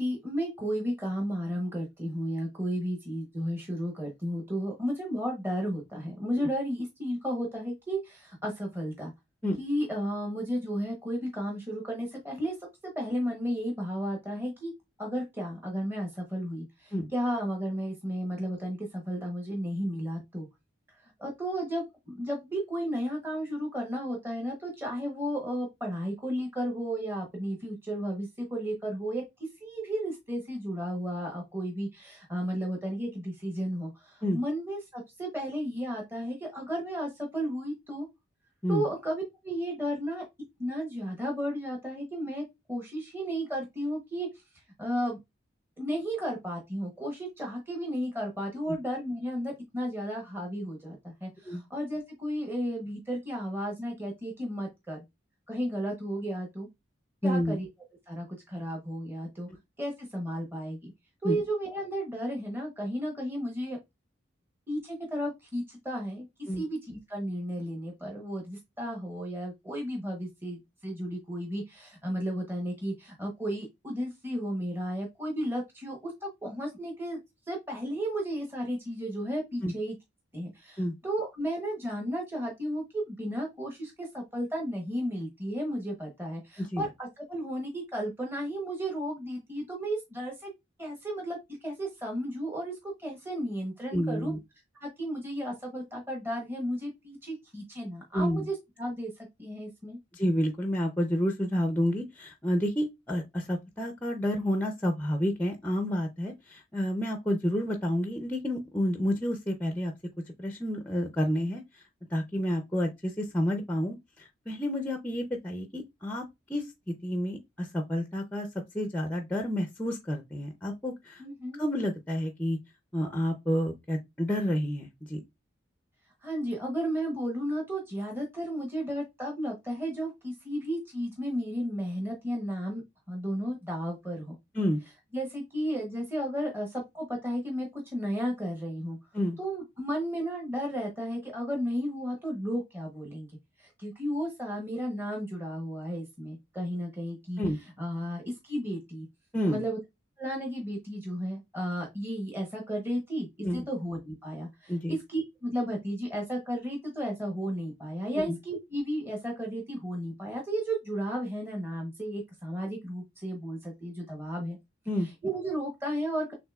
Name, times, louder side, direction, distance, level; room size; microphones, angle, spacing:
voice 1, 0.0-9.1 9.6-12.5 12.8-14.7 15.0-20.5 21.0-29.2 29.6-38.1 38.7-40.2 40.6-44.3 44.8-45.2 45.8-55.0 55.5-56.7 57.2-57.7 58.1-59.5 59.8-60.9 61.2-63.8 64.7-66.3 66.5-77.2 77.5-79.9 80.3-90.5 90.8-94.3 94.8-100.0 121.2-121.6 126.2-132.8 133.1-134.3 135.1-139.0 139.4-143.3 143.6-147.4 147.8-149.1 149.5-149.8 150.2-164.6 165.0-166.3, equal, 10° right, 0.9 m, -33 dB
voice 2, 57.2-57.6 61.2-61.4 66.5-66.6 79.6-79.7 80.8-80.9 86.6-86.9 93.9-94.4 98.1-98.4 100.1-109.9 110.4-111.6 112.1-118.5 118.7-121.2 121.6-122.6 122.9-125.2 134.5-134.8 139.1-139.4 147.4-147.6 149.3-149.6 153.4-153.7 154.7-155.0 158.2-158.4 164.9-165.1, equal, 10° left, 0.5 m, -29 dB
6.4 x 2.7 x 2.3 m
head